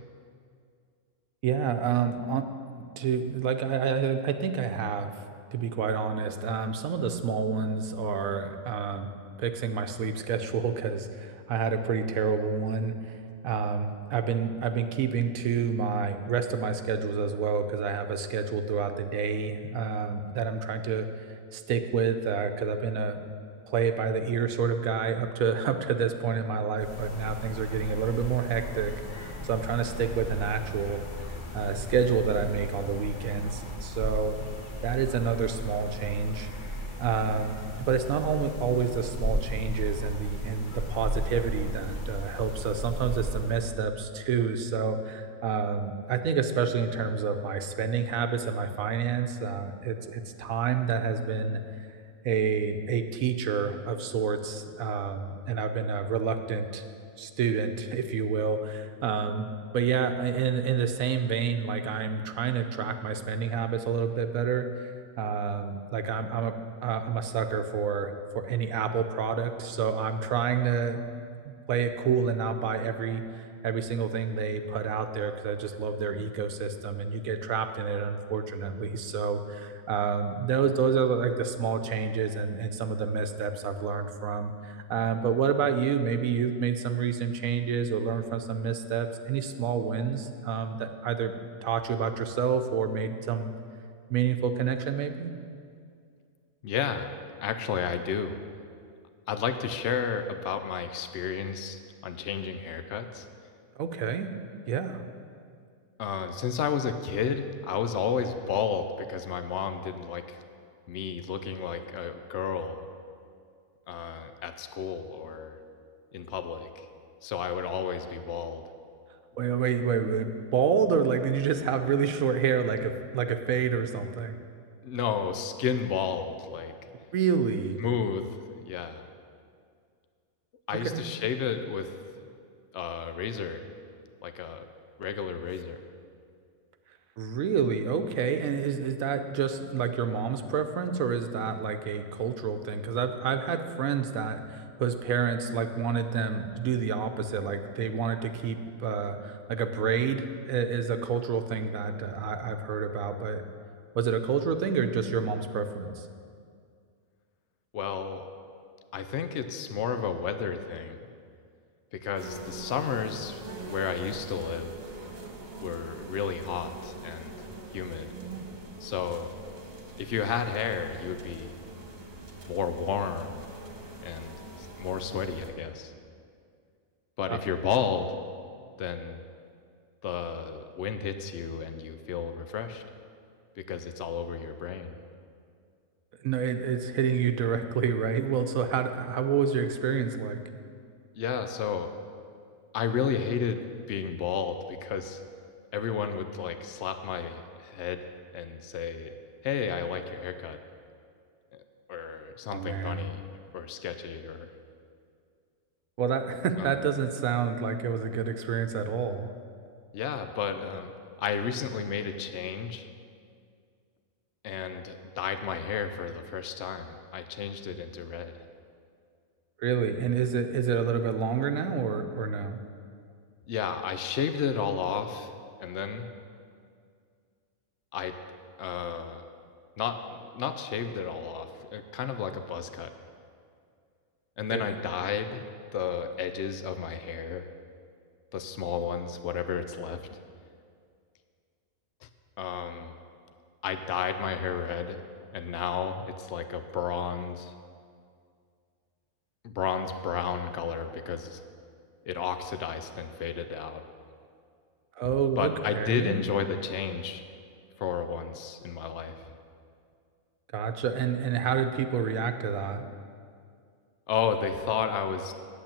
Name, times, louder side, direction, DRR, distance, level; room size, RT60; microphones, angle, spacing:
voice 1, 1.4-2.5 3.0-5.1 5.5-9.1 9.4-13.2 13.4-21.3 21.5-23.2 23.7-31.0 31.5-34.4 34.8-36.5 37.0-51.6 52.2-56.8 57.2-64.9 65.2-71.0 71.7-91.4 91.6-93.5 94.1-95.3 103.8-104.3 104.7-105.0 119.4-124.4 127.1-127.9 130.7-131.0 137.2-153.4 153.9-156.1 177.3-177.4 186.2-190.4 202.5-203.1 206.0-209.3 219.6-222.6 234.5-234.6 255.0-256.2 260.5-262.9, right 6 dB, 75° right, 9 dB, 1.1 m, -28 dB
sound 1, 26.8-43.7, equal, 35° left, 1.3 m, -35 dB
voice 2, 96.6-97.1 97.4-98.4 99.3-103.3 106.0-110.4 110.9-112.9 113.9-115.6 116.1-116.9 117.2-118.6 124.8-126.7 127.8-128.4 128.7-129.0 130.7-131.9 132.7-133.7 134.2-134.7 135.0-135.8 157.7-158.3 158.9-161.0 161.9-163.4 163.7-164.7 165.6-167.3 167.7-168.1 168.8-169.3 170.0-171.5 172.5-173.5 174.0-175.9 177.2-178.1 178.8-179.2 180.0-182.8 183.6-184.9 191.1-191.9 192.7-193.6 193.9-195.2 195.7-198.1 198.3-199.1 199.4-200.6 201.5-201.6 201.9-203.2 203.5-204.5 206.6-206.8 209.9-210.9 211.2-212.9 214.4-218.3 223.5-225.3 225.6-226.1 227.9-228.2 228.6-229.3 229.8-230.0 230.3-232.9 234.4-235.4 235.7-237.5 238.3-240.0 242.4-242.9 243.6-245.0 245.3-247.5 249.4-251.4 252.0-253.8 255.4-257.2 257.8-259.2 264.1-265.3, left 7 dB, 65° left, 9 dB, 0.8 m, -32 dB
sound 2, 162.1-175.5, right 2 dB, 35° right, 1.3 m, -43 dB
8.5 x 7.9 x 8.8 m, 2.2 s
omnidirectional pair, 1.5 m